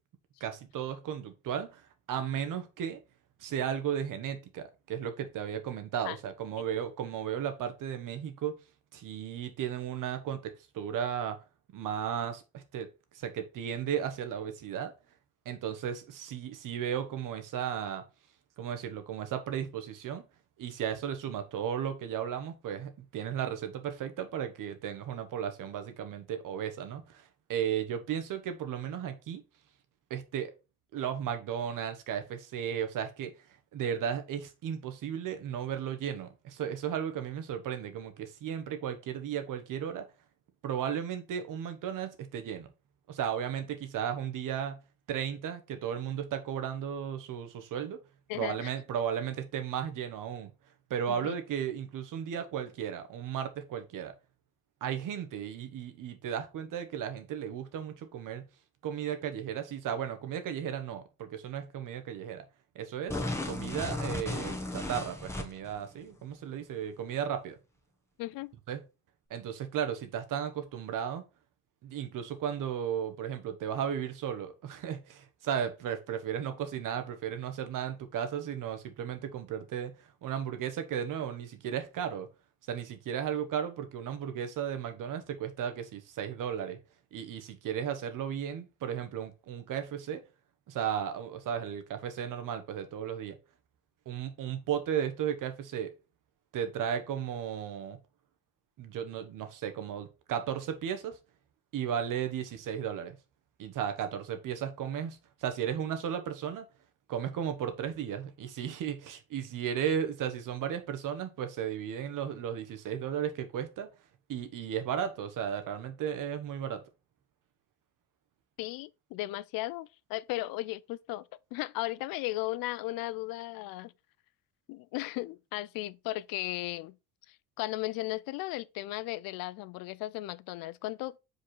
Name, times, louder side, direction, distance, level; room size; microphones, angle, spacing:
voice 1, 0.4-1.8 2.1-3.0 3.4-8.6 8.9-11.4 11.7-12.9 13.1-14.9 15.4-18.0 18.6-20.2 20.6-29.4 30.1-30.5 30.9-33.3 33.7-40.1 40.6-42.7 43.1-44.8 45.1-48.0 48.3-50.5 50.9-54.1 54.8-58.5 58.8-62.4 62.7-63.2 63.5-67.6 68.7-68.8 69.3-71.2 71.8-79.9 80.2-82.3 82.7-86.8 87.1-90.2 90.7-93.4 94.0-95.9 96.5-98.0 98.8-101.2 101.7-103.2 103.6-106.7 107.1-113.9 114.3-116.8, right 9 dB, 65° right, 1.4 m, -35 dB
voice 2, 48.3-48.7 51.1-51.3 68.2-68.5 118.6-121.2 121.5-123.9 124.7-127.0 127.3-131.2, left 17 dB, 80° left, 0.5 m, -36 dB
sound 1, 63.1-65.8, left 2 dB, 10° left, 1.5 m, -35 dB
5.2 x 4.7 x 4.4 m
cardioid pair, 90°, 34 cm